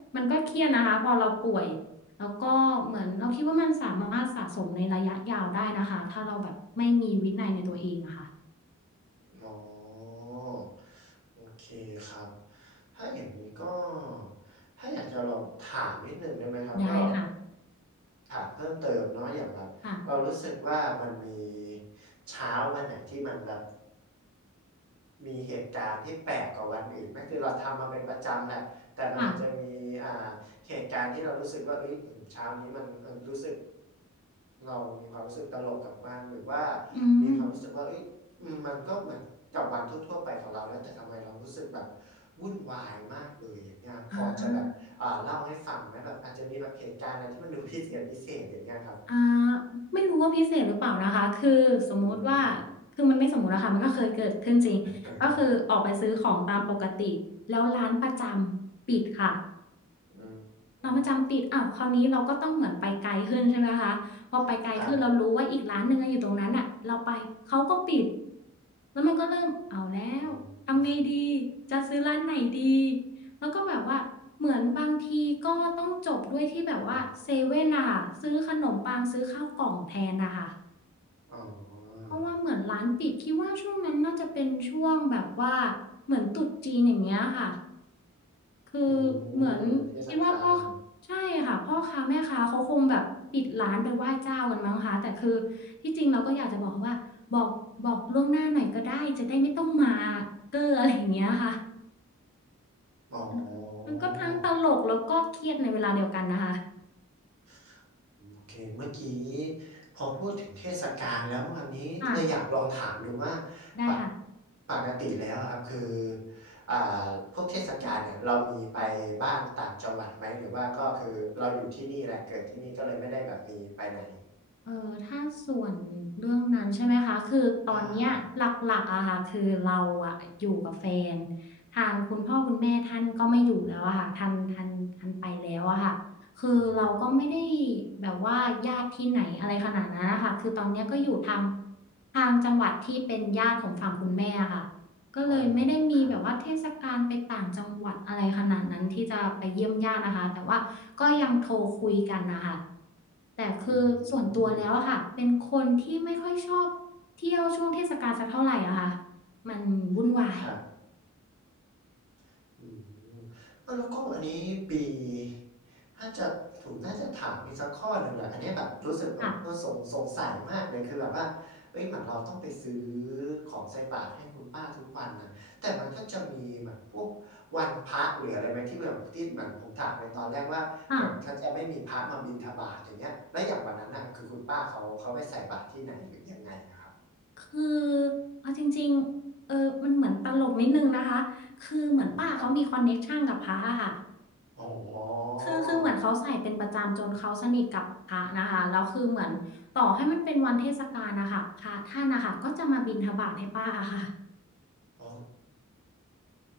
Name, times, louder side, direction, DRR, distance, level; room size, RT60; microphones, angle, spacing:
voice 1, 0.1-1.8 2.2-8.3 16.7-17.3 19.8-20.0 29.2-29.3 36.9-37.5 44.1-44.7 49.1-52.6 53.0-54.8 55.2-57.2 57.5-58.5 58.9-59.4 60.8-68.1 68.9-70.4 70.7-73.0 73.4-74.0 74.4-80.5 82.1-85.7 86.1-87.6 88.7-89.8 90.1-90.6 91.1-93.0 93.3-97.0 97.3-97.5 97.8-100.2 100.5-101.6 103.3-103.4 103.9-106.6 112.0-112.2 113.8-114.1 124.7-131.3 131.7-135.9 136.4-141.5 142.1-144.7 145.1-152.6 153.4-156.7 157.2-158.9 159.4-160.5 169.2-169.3 180.9-181.1 187.4-188.1 188.4-189.1 189.5-194.0 195.5-199.4 199.7-204.1, left 2 dB, 45° left, 2 dB, 0.4 m, -27 dB
voice 2, 9.3-17.1 18.3-23.6 25.2-33.5 34.6-38.0 38.4-39.2 39.5-48.9 52.0-52.6 55.0-55.3 60.1-60.4 60.8-61.0 64.7-64.9 70.2-70.8 76.9-77.0 81.3-82.2 88.8-90.7 103.1-104.4 107.5-107.8 108.2-114.0 114.7-124.2 127.7-128.2 136.4-136.6 145.2-145.6 145.9-146.1 153.6-154.6 160.3-160.5 162.6-165.4 165.7-166.3 166.6-186.9 191.9-192.1 192.3-192.4 194.6-195.8 205.0-205.2, right 1 dB, 85° right, -4 dB, 1.3 m, -35 dB
2.8 x 2.5 x 2.5 m, 0.81 s
head